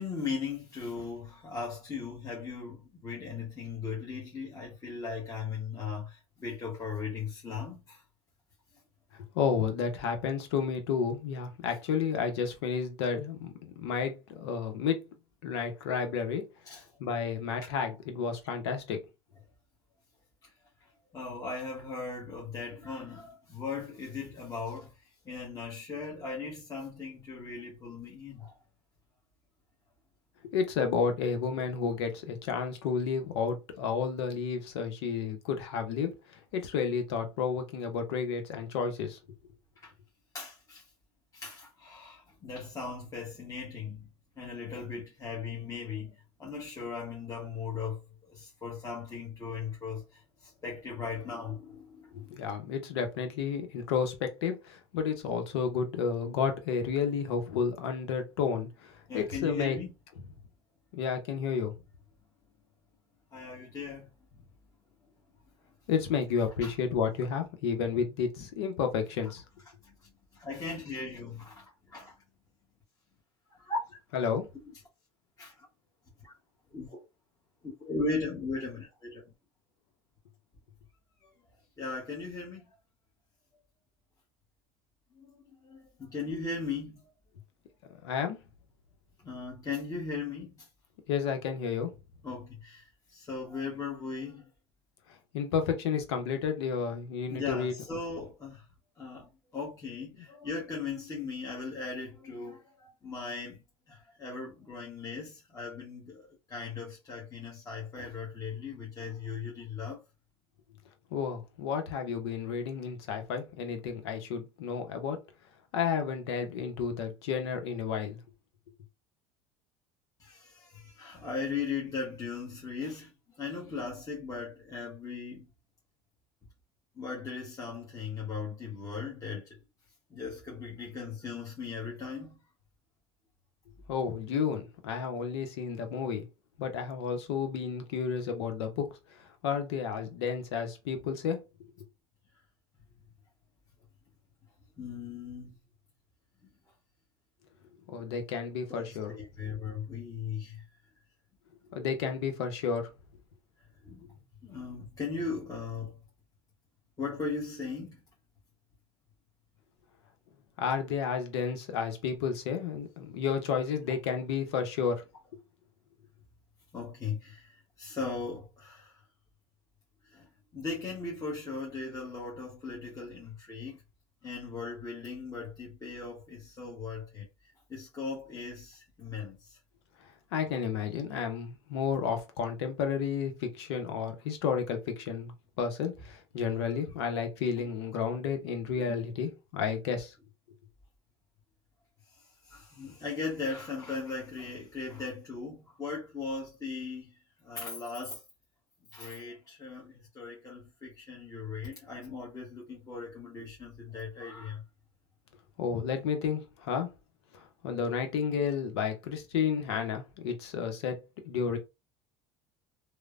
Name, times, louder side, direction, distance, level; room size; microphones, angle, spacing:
voice 1, 0.0-8.0 16.7-16.8 20.4-20.5 21.1-24.9 25.2-28.6 39.8-39.9 40.3-40.9 41.3-44.1 44.4-52.3 59.1-59.9 63.3-64.1 66.6-66.7 69.8-72.1 73.5-74.0 75.4-75.7 76.2-76.3 76.7-77.0 77.6-79.2 81.8-82.7 85.2-85.4 85.6-87.0 89.2-90.7 92.2-94.5 97.3-98.6 99.0-110.0 120.2-125.5 127.0-129.5 130.1-132.4 144.8-145.6 148.7-150.7 153.8-154.1 154.4-156.0 157.0-158.0 166.7-169.0 170.1-170.3 170.5-173.8 174.2-179.6 188.8-189.0 192.4-197.1 197.4-198.2 198.9-204.6, left 4 dB, 25° left, 1.1 m, -38 dB
voice 2, 9.3-15.0 15.4-16.4 17.0-19.0 30.4-36.1 36.5-39.2 52.1-59.8 60.9-61.7 65.9-69.4 74.1-74.5 88.0-88.4 91.1-91.9 95.3-97.7 111.1-115.2 115.7-118.2 133.9-136.2 136.6-138.9 139.4-141.4 147.9-149.1 151.7-152.9 160.6-165.0 180.3-190.1 205.6-206.9 207.3-211.0 211.2-211.6, left 6 dB, 90° left, 0.7 m, -31 dB
3.1 x 2.1 x 2.4 m
supercardioid pair, 95°, 13 cm